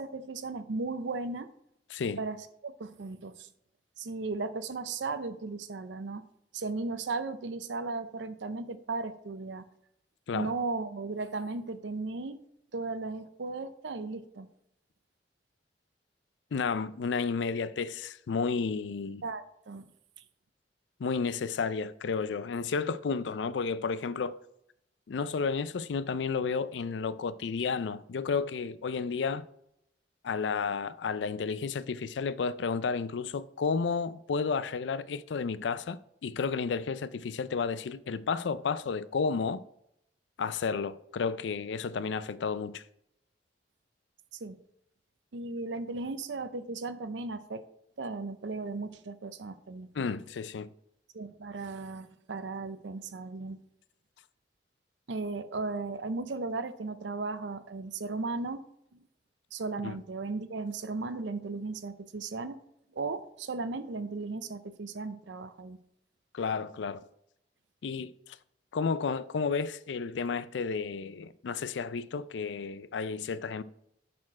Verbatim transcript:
artificial es muy buena Sí, para ciertos puntos. Si la persona sabe utilizarla, ¿no? Si el niño sabe utilizarla correctamente para estudiar, claro. no directamente tener todas las respuestas y listo. Una, una inmediatez muy, Exacto. muy necesaria, creo yo, en ciertos puntos, ¿no? Porque, por ejemplo, no solo en eso, sino también lo veo en lo cotidiano. Yo creo que hoy en día a la, a la inteligencia artificial le puedes preguntar incluso cómo puedo arreglar esto de mi casa y creo que la inteligencia artificial te va a decir el paso a paso de cómo hacerlo. Creo que eso también ha afectado mucho. Sí. Y la inteligencia artificial también afecta el empleo de muchas personas también. Mm, sí, sí. Sí, para parar y pensar bien. Eh, o- eh, hay muchos lugares que no trabaja el ser humano Mm, solamente. Hoy en día es el ser humano y la inteligencia artificial, o solamente la inteligencia artificial trabaja ahí. claro, claro. ¿Y cómo, con- cómo ves el tema este de, no sé si has visto que hay ciertas empresas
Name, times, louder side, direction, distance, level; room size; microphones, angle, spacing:
voice 1, 0.0-1.5 2.2-3.5 4.0-6.3 6.5-9.6 10.3-12.4 12.7-14.5 19.2-19.9 44.4-44.6 45.3-47.6 48.0-49.9 51.1-53.6 55.1-58.6 58.9-59.0 59.5-62.6 62.9-65.8, right 3 dB, 85° right, 0.6 m, -36 dB
voice 2, 16.5-19.2 21.0-24.4 25.1-29.5 30.2-39.6 40.4-42.8 49.9-50.7 59.8-59.9 66.3-67.0 67.8-68.1 68.7-73.6, left 5 dB, 80° left, 0.4 m, -32 dB
10.5 x 4.4 x 4.2 m
head